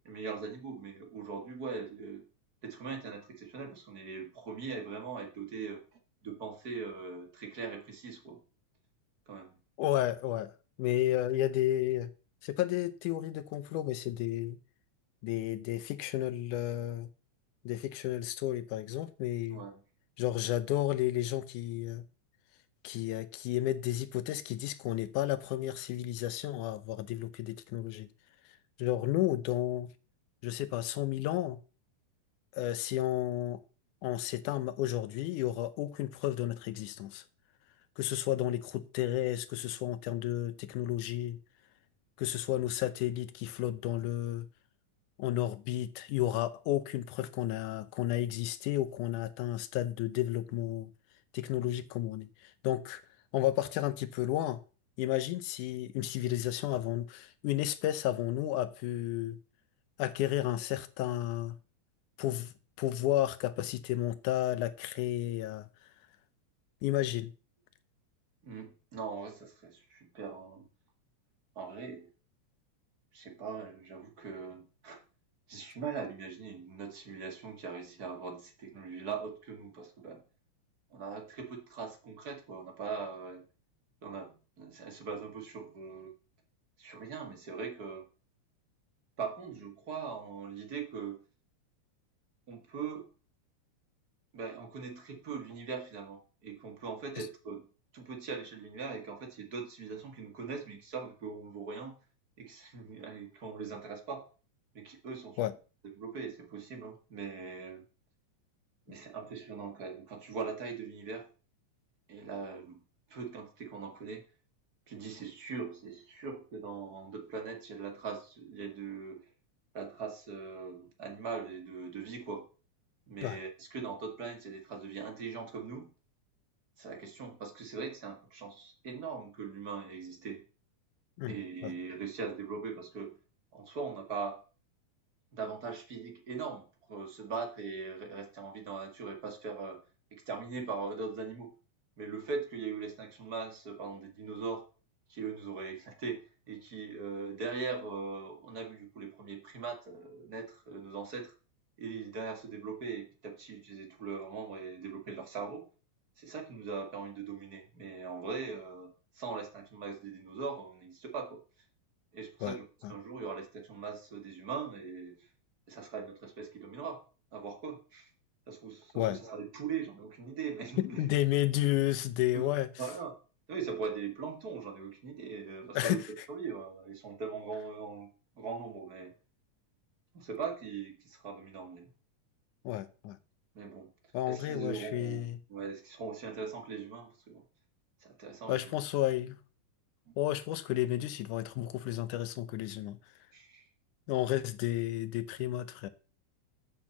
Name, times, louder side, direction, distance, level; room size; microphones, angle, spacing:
voice 1, 0.0-2.2 2.6-5.8 6.2-8.4 9.3-9.6 19.5-19.8 68.4-70.7 71.6-72.1 73.1-75.0 75.5-80.2 80.9-83.5 84.0-86.1 86.8-88.1 89.2-91.2 92.5-93.1 94.3-97.7 97.9-101.9 102.4-104.2 104.7-105.4 106.0-107.8 108.9-111.3 112.1-112.8 113.1-114.2 114.9-119.2 119.7-122.5 123.1-125.9 126.8-130.4 131.3-133.1 133.5-134.4 135.3-139.8 140.1-141.5 142.0-144.6 145.1-151.3 151.8-155.7 156.2-161.4 162.1-165.3 165.7-167.0 167.3-168.1 168.5-171.1 172.3-172.5 172.8-173.2 173.5-178.1 178.4-179.1 180.1-181.9 183.5-183.9 184.3-187.4 188.0-188.7 193.3-193.7, right 5 dB, 35° right, 2.1 m, -41 dB
voice 2, 9.8-10.5 10.8-12.1 12.4-14.6 15.2-17.1 17.7-19.6 20.2-22.0 22.8-28.1 28.8-29.9 30.4-31.6 32.5-33.6 34.0-37.2 38.0-41.4 42.2-44.5 45.2-50.9 51.3-53.0 53.3-54.6 55.0-59.4 60.0-61.6 62.2-62.5 62.8-65.7 66.8-67.3 97.2-97.3 105.4-105.5 123.2-123.4 131.2-131.4 131.6-131.7 162.4-162.6 162.8-162.9 169.0-169.2 170.8-172.7 175.7-176.1 182.6-183.2 184.1-185.4 188.5-189.4 190.2-193.0 194.1-195.9, left 14 dB, 80° left, 2.3 m, -32 dB
8.4 x 6.0 x 7.2 m
omnidirectional pair, 3.5 m